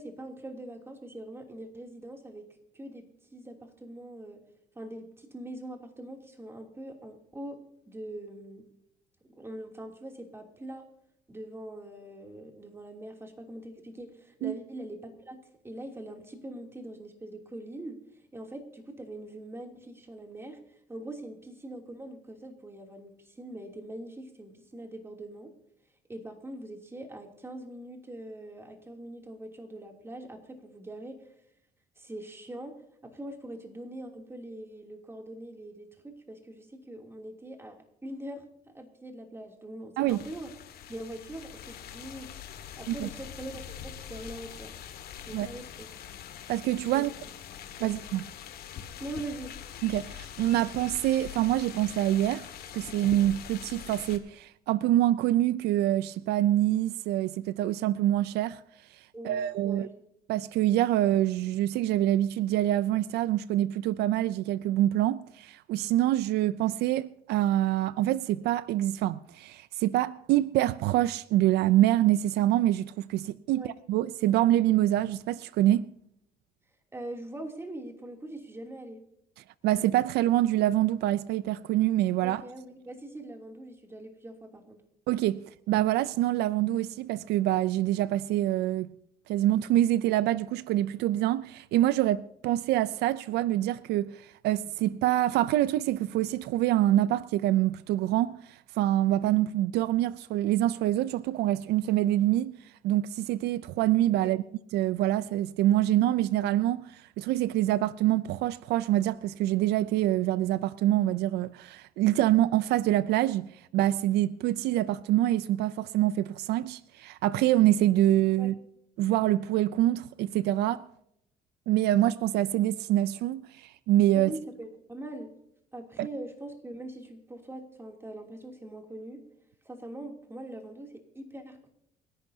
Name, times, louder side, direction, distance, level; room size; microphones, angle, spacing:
voice 1, 0.0-2.5 2.7-4.4 4.7-8.6 9.3-10.9 11.3-15.4 15.6-25.5 26.1-31.3 32.0-40.5 40.9-44.7 45.1-45.9 46.9-47.1 47.8-48.0 49.0-49.6 59.1-59.9 73.5-73.7 76.9-79.0 82.2-84.8 104.2-104.4 118.4-118.5 124.1-125.3 125.7-129.2 129.6-131.7, right 1 dB, 15° right, 2.9 m, -43 dB
sound 1, 40.1-54.2, left 9 dB, 70° left, 1.8 m, -44 dB
voice 2, 46.5-47.1 47.8-48.2 49.8-52.5 52.7-58.6 59.2-59.9 60.3-75.9 79.6-82.4 85.1-88.9 89.3-102.5 102.8-104.4 104.7-118.6 119.0-120.8 121.7-124.3 126.0-126.1, right 14 dB, 80° right, 0.5 m, -26 dB
28.5 x 11.5 x 2.8 m
cardioid pair, 110°, 17 cm